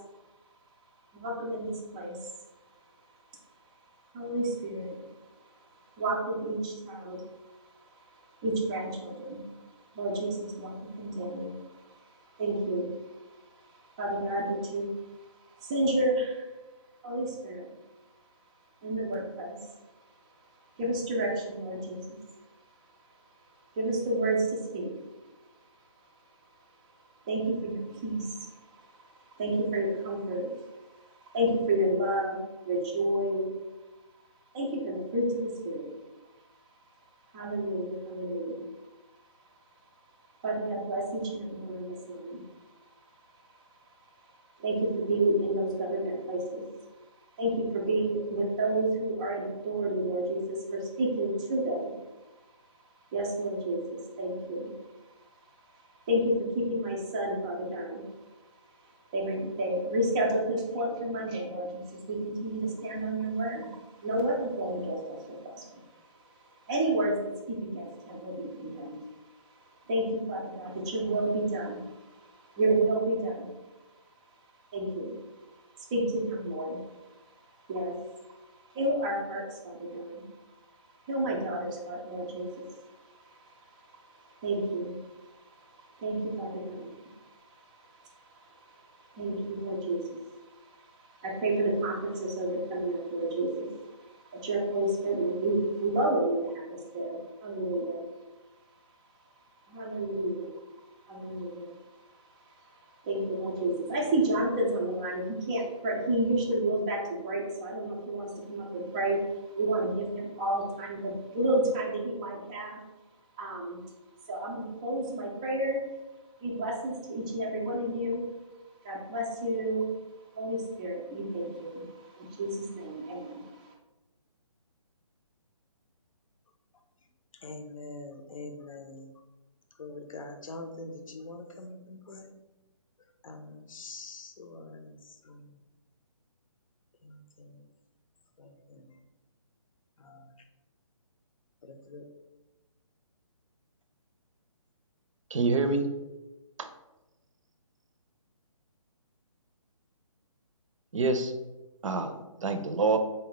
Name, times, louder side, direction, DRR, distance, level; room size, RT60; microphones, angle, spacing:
voice 1, 1.1-2.3 4.1-5.0 6.0-7.2 8.4-9.4 9.9-11.6 12.0-12.1 12.4-13.1 13.5-14.9 15.5-16.4 17.0-17.7 18.8-19.7 20.8-22.2 23.7-24.9 27.2-33.5 34.5-35.9 37.3-38.7 40.4-42.5 44.6-46.6 47.4-51.9 53.1-54.8 56.1-58.0 59.1-65.9 66.6-69.0 69.9-73.5 74.7-75.2 75.7-76.8 77.7-78.0 78.2-78.3 78.7-80.2 81.0-88.7 89.0-98.0 99.7-100.6 101.0-101.8 102.6-109.2 109.6-112.8 113.4-113.8 114.3-115.8 116.4-118.2 118.8-119.9 120.3-123.7, right 1 dB, 15° right, -3 dB, 0.3 m, -31 dB
voice 2, 127.4-129.1 129.8-132.3 133.2-135.0 135.2-135.5 137.0-137.6 138.4-138.8 140.0-140.3 141.6-142.0, left 2 dB, 70° left, 6 dB, 0.6 m, -44 dB
voice 3, 145.3-145.8 146.6-146.7 150.9-151.3 151.8-153.0, right 3 dB, 65° right, 8 dB, 0.5 m, -26 dB
3.8 x 2.2 x 3.9 m, 1.0 s
figure-of-eight pair, 150°, 17 cm